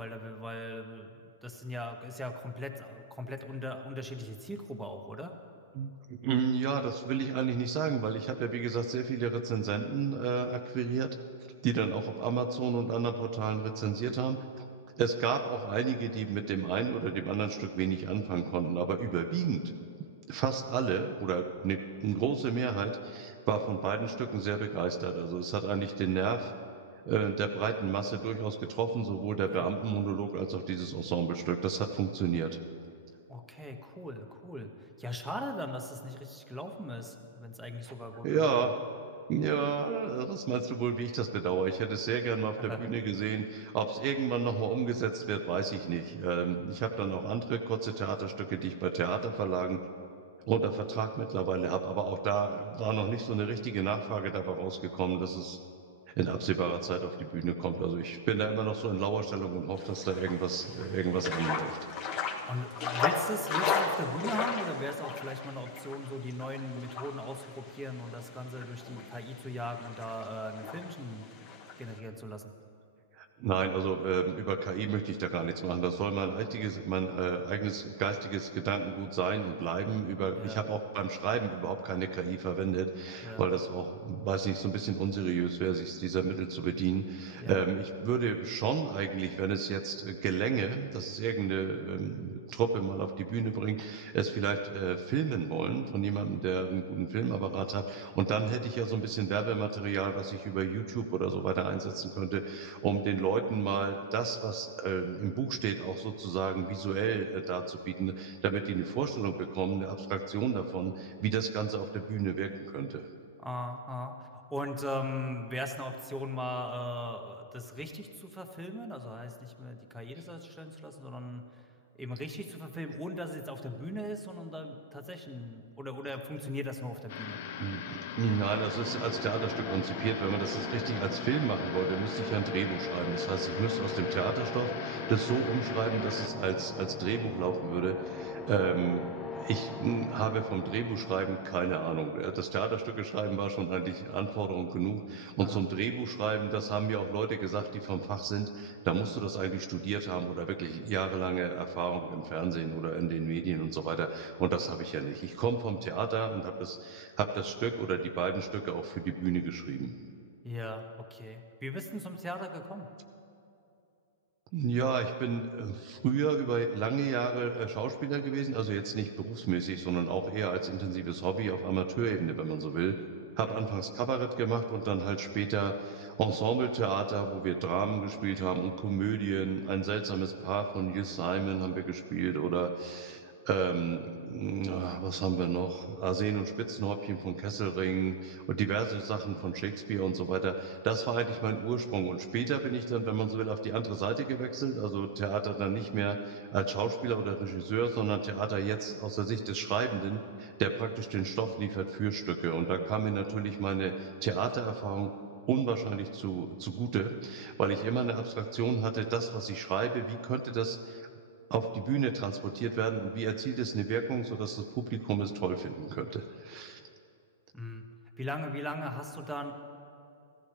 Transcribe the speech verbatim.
Weil, weil das sind ja, ist ja komplett, komplett unter, unterschiedliche Zielgruppe auch, oder? Mm, Ja, das will ich eigentlich nicht sagen, weil ich habe ja, wie gesagt, sehr viele Rezensenten äh, akquiriert, die dann auch auf Amazon und anderen Portalen rezensiert haben. Es gab auch einige, die mit dem einen oder dem anderen Stück wenig anfangen konnten, aber überwiegend, fast alle oder eine 'ne große Mehrheit war von beiden Stücken sehr begeistert. Also, es hat eigentlich den Nerv, äh, der breiten Masse durchaus getroffen, sowohl der Ja. Beamtenmonolog als auch dieses Ensemblestück. Das hat funktioniert. Okay, cool, cool. Ja, schade dann, dass das nicht richtig gelaufen ist, wenn es eigentlich sogar gut gelaufen Ja, ist. ja, was meinst du wohl, wie ich das bedauere? Ich hätte es sehr gern mal auf der Bühne gesehen. Ob es irgendwann noch mal umgesetzt wird, weiß ich nicht. Ähm, ich habe dann auch andere kurze Theaterstücke, die ich bei Theaterverlagen unter Vertrag mittlerweile habe, aber auch da war noch nicht so 'ne richtige Nachfrage dabei rausgekommen, dass es in absehbarer Zeit auf die Bühne kommt. Also, ich bin da immer noch so in Lauerstellung und hoffe, dass da irgendwas äh, irgendwas anläuft. Und willst du es willst du's auf der Bühne haben oder wäre es auch vielleicht mal 'ne Option, so die neuen Methoden auszuprobieren und das Ganze durch die K I zu jagen und da, äh, 'nen Filmchen generieren zu lassen? Nein, also, ähm, über K I möchte ich da gar nichts machen. Das soll mein einziges mein, äh, eigenes geistiges Gedankengut sein und bleiben. Über ich Ja, habe auch beim Schreiben überhaupt keine K I verwendet, weil ja, das auch, weiß nicht, so 'n bisschen unseriös wäre, sich dieser Mittel zu bedienen. ja, Ähm, ich würde schon eigentlich, wenn es jetzt, äh, gelänge, dass es irgend 'ne, ähm, Truppe mal auf die Bühne bringt, es vielleicht, äh, filmen wollen von jemandem, der 'n guten Filmapparat hat. Und dann hätte ich ja so 'n bisschen Werbematerial, was ich über YouTube oder so weiter einsetzen könnte, um den Leuten mal das, was, ähm, im Buch steht, auch sozusagen visuell, äh, darzubieten, damit die 'ne Vorstellung bekommen, 'ne Abstraktion davon, wie das Ganze auf der Bühne wirken könnte. ah, ah. Und, ähm, wäre es 'ne Option, mal, äh, das richtig zu verfilmen? Also, heißt nicht mehr die K I das erstellen zu lassen, sondern eben richtig zu verfilmen, ohne dass es jetzt auf der Bühne ist, sondern dann tatsächlich 'n oder oder funktioniert das nur auf der Bühne? Hm, nein, das ist als Theaterstück konzipiert. Wenn man das jetzt richtig als Film machen wollte, müsste ich ja 'n Drehbuch schreiben. Das heißt, ich müsste aus dem Theaterstoff das so umschreiben, dass es als als Drehbuch laufen würde. Ähm, ich, hm, habe vom Drehbuchschreiben keine Ahnung. Äh, das Theaterstücke schreiben war schon eigentlich Anforderung genug. Und zum Aha. Drehbuchschreiben, das haben mir auch Leute gesagt, die vom Fach sind, da musst du das eigentlich studiert haben oder wirklich jahrelange Erfahrung im Fernsehen oder in den Medien und so weiter. Und das habe ich ja nicht. Ich komme vom Theater und habe das habe das Stück oder die beiden Stücke auch für die Bühne geschrieben. Ja, okay. Wie bist 'n zum Theater gekommen? Ja, ich bin, äh, früher über lange Jahre, äh, Schauspieler gewesen, also jetzt nicht berufsmäßig, sondern auch eher als intensives Hobby auf Amateurebene, wenn man so will. Habe Ja. anfangs Kabarett gemacht und dann halt später Ensembletheater, wo wir Dramen gespielt haben und Komödien. „Ein seltsames Paar“ von Neil Simon haben wir gespielt oder, ähm, hm, ah, was haben wir noch? „Arsen und Spitzenhäubchen“ von Kesselring und diverse Sachen von Shakespeare und so weiter. Das war eigentlich mein Ursprung und später bin ich dann, wenn man so will, auf die andere Seite gewechselt, also Theater dann nicht mehr als Schauspieler oder Regisseur, sondern Theater jetzt aus der Sicht des Schreibenden, der praktisch den Stoff liefert für Stücke. Und da kam mir natürlich meine Theatererfahrung unwahrscheinlich zu zugute, weil ich immer 'ne Abstraktion hatte, das, was ich schreibe, wie könnte das auf die Bühne transportiert werden und wie erzielt es 'ne Wirkung, sodass das Publikum es toll finden könnte. Mhm. Wie lange wie lange hast du dann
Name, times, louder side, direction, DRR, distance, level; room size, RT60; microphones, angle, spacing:
voice 1, 0.0-5.3 11.6-11.9 29.5-29.7 33.3-38.7 42.6-42.8 62.3-71.2 71.8-72.4 80.4-80.6 83.2-83.4 87.4-87.6 113.4-121.7 122.0-127.4 145.4-145.6 160.4-162.9 173.5-173.6 217.5-217.8 218.2-219.5, left 1 dB, 5° right, 3 dB, 1.0 m, -39 dB
voice 2, 5.7-11.1 11.6-14.7 15.0-19.6 20.3-26.5 27.1-32.6 37.8-37.9 38.2-38.7 39.3-49.8 50.5-55.6 56.2-61.8 73.2-113.1 127.6-139.1 139.4-159.9 164.5-172.9 173.4-205.1 205.5-211.1 211.5-216.8, right 7 dB, 40° right, 6 dB, 0.7 m, -31 dB
sound 1, 59.8-72.0, left 5 dB, 40° left, 1.5 m, -36 dB
sound 2, 127.1-136.3, left 9 dB, 60° left, 0.7 m, -40 dB
sound 3, 128.4-143.1, left 5 dB, 15° left, 0.6 m, -40 dB
14.5 x 14.5 x 3.4 m, 2.6 s
hypercardioid pair, 130°, 0 cm